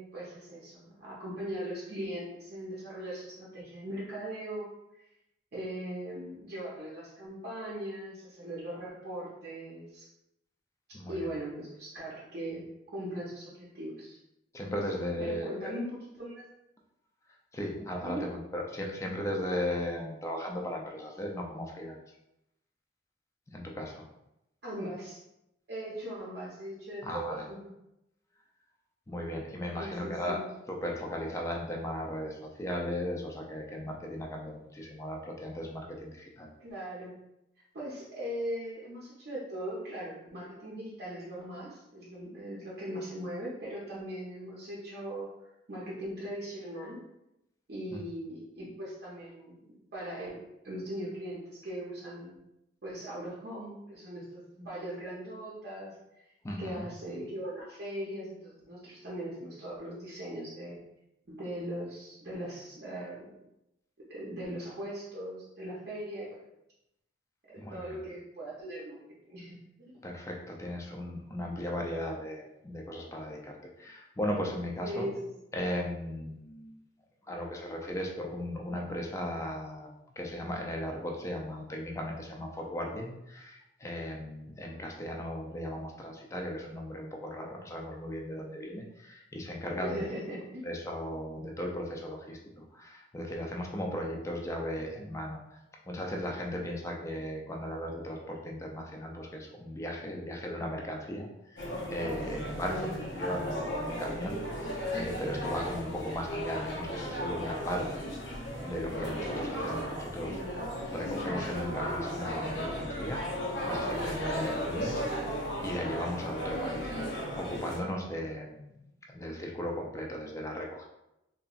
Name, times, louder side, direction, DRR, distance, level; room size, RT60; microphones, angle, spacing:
voice 1, 0.0-4.7 4.9-5.1 5.5-10.1 11.1-14.2 15.2-16.5 18.0-18.3 24.6-25.2 25.7-27.6 29.7-30.4 36.6-37.1 37.7-47.0 47.7-49.7 49.9-52.4 52.8-56.2 56.6-60.8 61.3-63.3 64.1-66.3 67.5-69.0 69.2-70.0 74.8-75.3 89.8-90.7 102.7-103.0, right 1 dB, 60° right, -6 dB, 0.6 m, -39 dB
voice 2, 10.9-11.3 14.5-15.7 17.5-22.0 23.5-24.1 27.0-27.4 29.1-30.4 30.7-36.5 47.9-48.0 56.4-56.9 67.6-68.0 70.0-75.1 75.5-76.8 77.3-79.9 80.2-90.0 90.6-95.6 95.9-113.2 113.6-115.0 115.6-118.7 119.1-120.9, left 1 dB, 15° left, 0 dB, 0.4 m, -37 dB
sound 1, 101.6-117.8, equal, 85° left, 0.7 m, -35 dB
2.9 x 2.5 x 2.4 m, 0.87 s
head